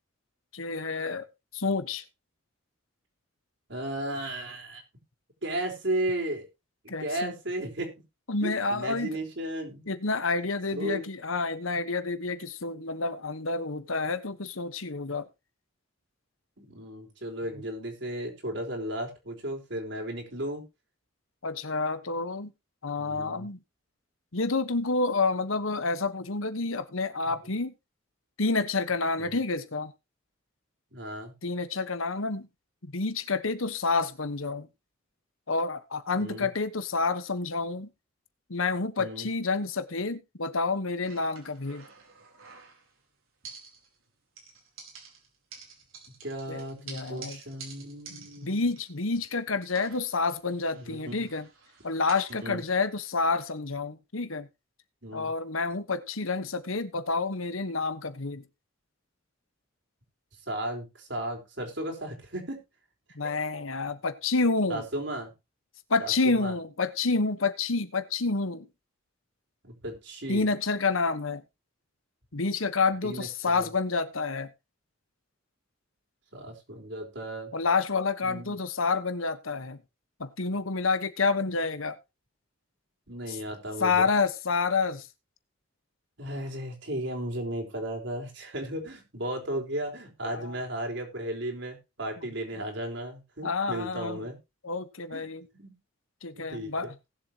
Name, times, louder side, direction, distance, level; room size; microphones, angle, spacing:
voice 1, 0.5-1.3 1.5-2.0 6.9-7.3 8.3-9.1 9.9-15.3 21.4-22.5 22.8-23.6 24.3-27.7 28.4-29.9 31.4-32.5 32.8-34.7 35.5-37.9 38.5-41.8 46.5-47.4 48.2-51.5 51.8-54.5 55.1-58.4 63.1-64.8 65.9-68.7 70.3-71.4 72.3-74.5 77.5-79.8 80.2-82.0 83.3-83.4 83.8-85.1 90.3-90.6 93.4-94.3 94.6-95.5 96.2-96.9, left 3 dB, 85° left, 1.3 m, -29 dB
voice 2, 3.7-4.8 5.4-6.5 6.8-7.9 8.4-9.9 10.7-11.0 16.6-20.6 23.0-23.5 29.2-29.4 30.9-31.3 36.2-36.5 39.0-39.3 46.2-48.7 50.7-51.1 52.4-52.6 55.0-55.3 60.5-62.6 63.2-63.3 64.7-65.3 66.0-66.5 69.6-70.5 73.0-73.3 73.5-73.7 76.3-77.5 78.2-78.6 83.1-84.1 86.2-94.4 95.1-95.3 95.5-95.8 96.3-96.9, right 1 dB, 60° right, 4.4 m, -35 dB
sound 1, 41.0-43.0 43.4-44.1 44.4-49.4 49.7-52.4, right 5 dB, 90° right, 4.7 m, -49 dB
19.0 x 7.5 x 3.0 m
head